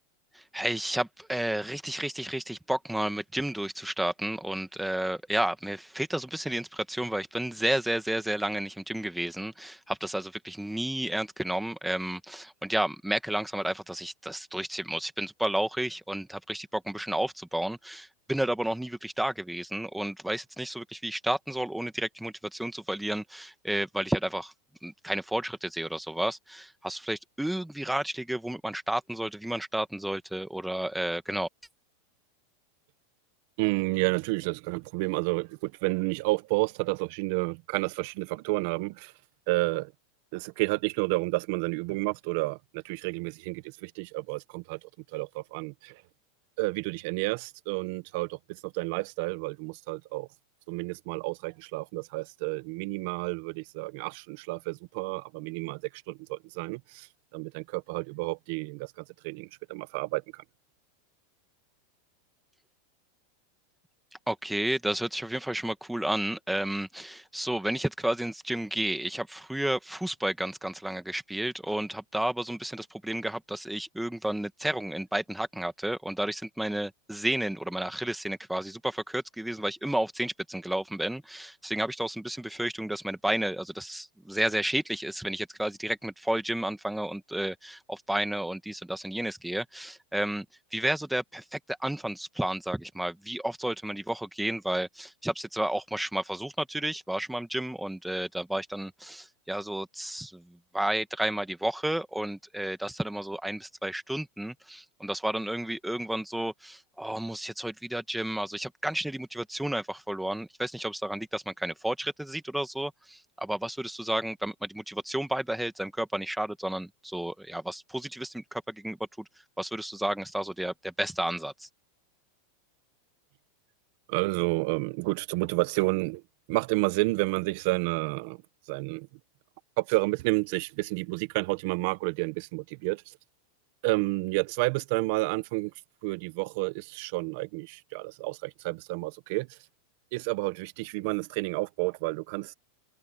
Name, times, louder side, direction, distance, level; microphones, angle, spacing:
voice 1, 0.3-24.5 24.8-31.5 64.3-90.5 90.7-119.0 119.6-121.7, right 1 dB, 5° right, 1.8 m, -32 dB
voice 2, 33.6-39.1 39.5-39.9 40.3-44.8 45.1-46.0 46.6-50.3 50.7-55.8 56.1-57.1 57.3-60.4 124.1-126.2 126.5-128.4 128.7-129.1 129.8-133.1 133.8-135.7 136.0-139.6 140.1-142.5, right 23 dB, 60° right, 1.1 m, -30 dB
supercardioid pair, 130°, 0 cm